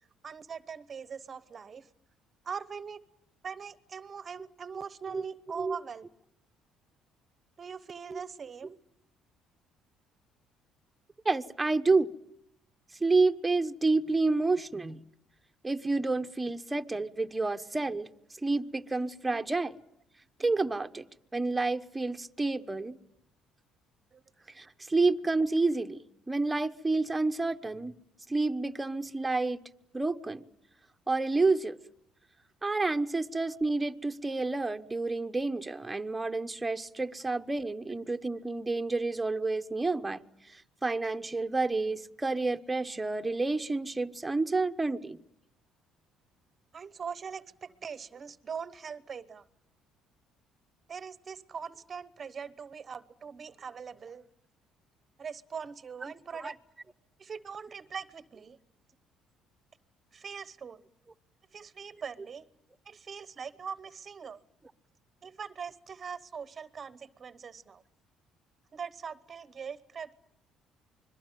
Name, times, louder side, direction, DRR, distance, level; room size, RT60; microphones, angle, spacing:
voice 1, 0.2-1.9 2.4-3.0 3.4-6.1 7.6-8.8 24.1-24.2 46.7-49.4 50.9-54.3 55.2-56.6 57.2-58.6 60.1-60.8 61.5-62.5 62.8-64.4 65.2-67.8 68.7-70.1, right 6 dB, 40° right, 16 dB, 1.0 m, -41 dB
voice 2, 11.2-12.1 13.0-15.0 15.6-18.1 18.4-19.8 20.4-21.0 21.3-23.0 24.5-26.0 26.3-27.9 28.3-29.6 29.9-30.5 31.1-31.8 32.6-45.2 56.3-56.5, right 3 dB, 15° right, 7 dB, 1.1 m, -29 dB
26.0 x 22.0 x 9.2 m, 0.73 s
supercardioid pair, 80°, 0 cm